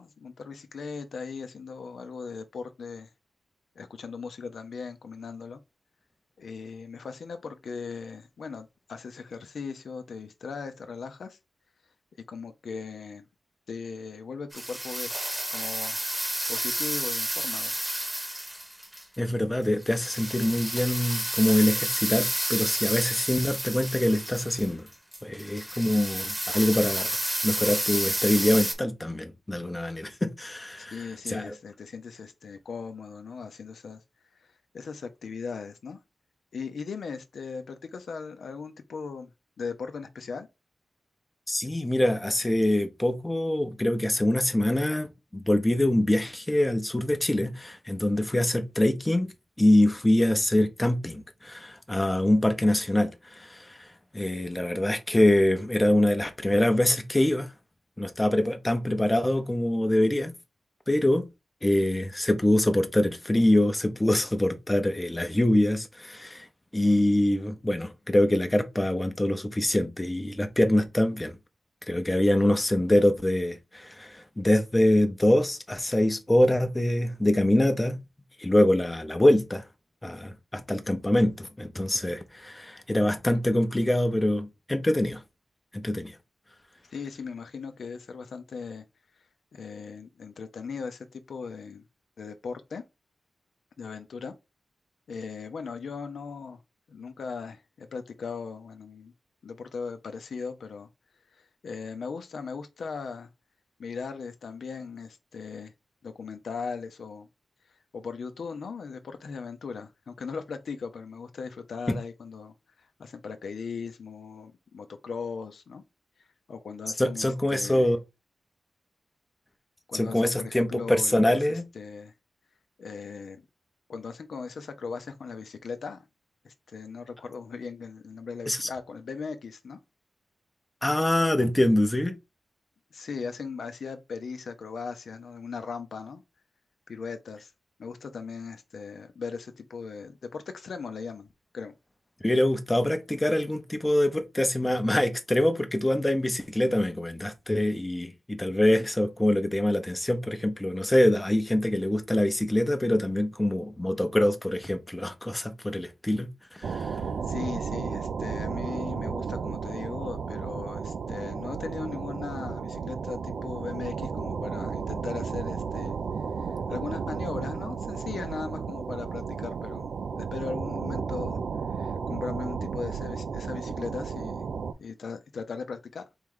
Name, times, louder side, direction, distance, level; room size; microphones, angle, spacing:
voice 1, 0.0-3.1 3.8-5.6 6.4-11.4 12.3-13.3 13.7-17.7 30.9-34.0 34.4-34.5 34.7-36.0 36.5-39.3 39.6-40.5 86.9-88.8 89.5-91.8 92.2-92.8 93.8-94.3 95.1-96.6 96.9-99.1 99.4-100.9 101.3-103.3 103.8-105.7 106.0-107.3 107.9-112.5 113.0-115.8 116.5-117.9 119.9-121.4 121.7-122.1 122.8-123.4 123.9-126.0 126.4-129.8 132.9-136.2 136.9-137.5 137.8-141.3 141.5-141.7 157.3-166.0 166.4-169.9 170.2-171.4 171.8-174.4 174.8-176.1, left 5 dB, 80° left, 0.7 m, -38 dB
sound 1, 14.5-19.0 19.8-28.7, right 1 dB, 10° right, 1.0 m, -31 dB
voice 2, 19.2-24.9 25.2-27.1 27.4-31.5 41.5-49.3 49.6-53.8 54.1-57.5 58.0-60.3 60.9-61.3 61.6-66.5 66.7-71.3 71.9-78.0 78.4-79.6 80.0-85.2 85.7-86.1 111.9-112.0 117.0-118.0 119.9-121.6 128.5-128.7 130.8-132.1 142.2-156.9, left 1 dB, 15° left, 0.7 m, -24 dB
sound 2, 156.6-174.7, right 6 dB, 90° right, 0.5 m, -33 dB
4.4 x 3.2 x 3.7 m
wide cardioid pair, 140°, 0 cm